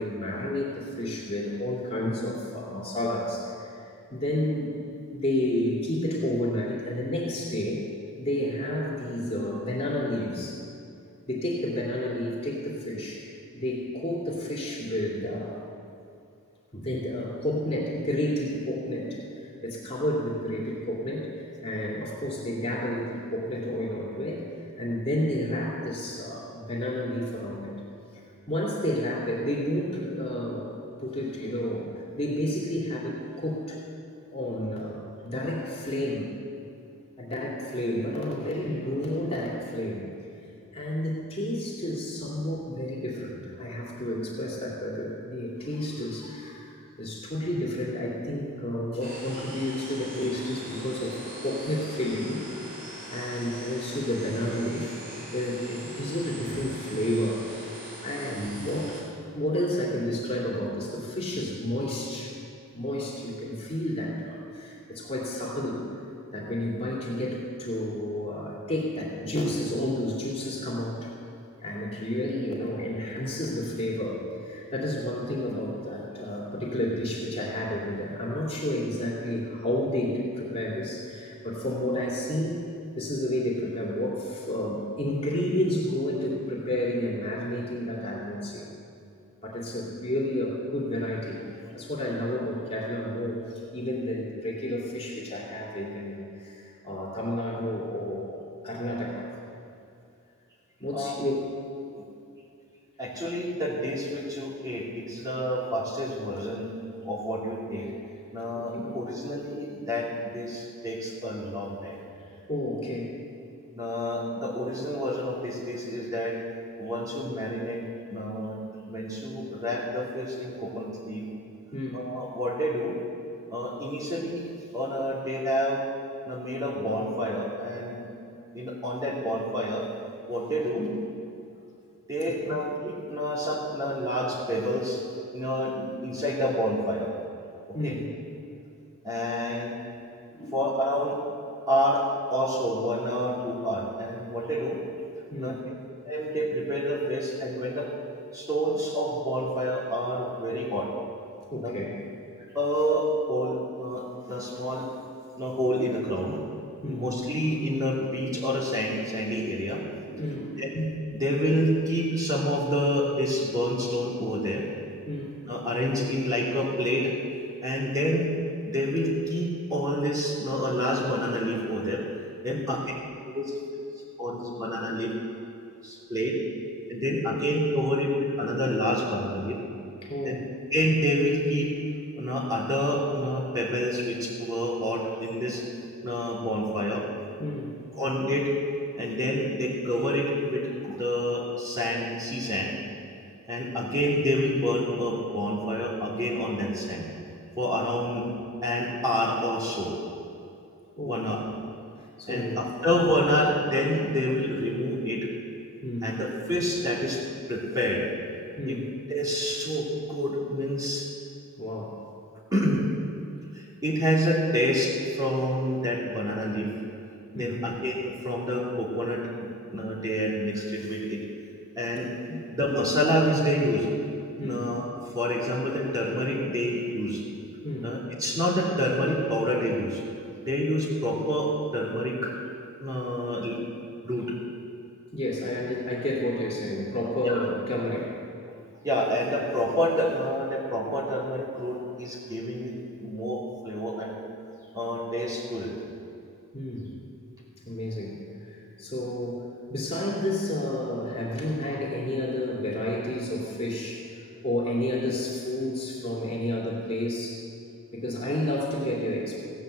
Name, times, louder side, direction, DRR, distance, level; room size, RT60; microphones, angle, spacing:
voice 1, 0.0-3.8 4.1-4.8 5.1-7.9 8.2-10.6 11.3-15.6 16.7-24.4 24.8-27.7 28.5-30.7 31.0-33.8 34.3-36.3 37.2-40.1 40.7-52.4 53.1-55.0 55.3-57.4 58.0-59.0 59.3-62.3 62.7-65.9 66.3-71.1 71.6-82.7 83.0-88.7 89.4-99.3 100.8-101.5 108.7-109.0 112.5-113.2 121.7-122.1 132.5-132.6 137.7-138.1 140.3-140.6 145.3-145.6 151.5-152.0 156.8-157.1 160.1-160.7 165.1-165.4 172.5-172.7 180.0-180.4 187.4-187.7 201.0-201.3 202.2-202.7 205.8-206.2 208.6-208.9 211.6-212.0 217.3-217.7 222.3-222.4 224.4-224.6 227.6-227.9 235.1-238.2 246.5-246.9 247.6-257.4 257.9-259.4, left 1 dB, 30° left, -4 dB, 2.9 m, -31 dB
sound 1, 49.0-59.0, right 1 dB, 45° right, 4.3 m, -42 dB
voice 2, 103.0-106.7 107.0-107.9 108.3-112.0 113.8-116.4 116.8-117.8 118.1-118.6 118.9-121.3 121.9-122.9 123.5-124.4 124.7-125.8 126.3-128.0 128.5-129.8 130.3-130.9 132.1-135.0 135.3-137.1 137.8-137.9 139.0-139.7 140.5-141.2 141.7-142.0 142.3-144.8 145.4-145.5 146.0-147.9 148.3-150.9 151.6-151.7 152.5-154.9 155.4-156.4 156.9-159.8 160.6-160.9 161.1-164.6 165.4-167.1 167.6-168.3 168.6-172.0 172.4-172.8 173.2-173.8 174.2-175.1 175.8-176.4 176.9-179.6 180.2-180.4 180.7-181.7 182.2-185.6 186.0-187.0 187.9-188.5 188.9-192.7 193.5-197.1 197.6-198.3 198.6-199.9 201.0-201.4 202.3-205.3 206.0-207.2 207.5-208.0 208.7-208.8 209.1-211.1 212.5-212.8 213.5-216.7 217.3-221.2 221.8-222.1 222.5-223.9 224.4-224.9 225.1-227.2 227.8-230.0 230.4-232.3 232.8-233.6 234.0-234.3 237.2-237.4 238.8-242.7 243.0-244.1 244.7-245.7, equal, 15° right, -5 dB, 2.8 m, -28 dB
16.5 x 9.3 x 7.9 m, 2.5 s
head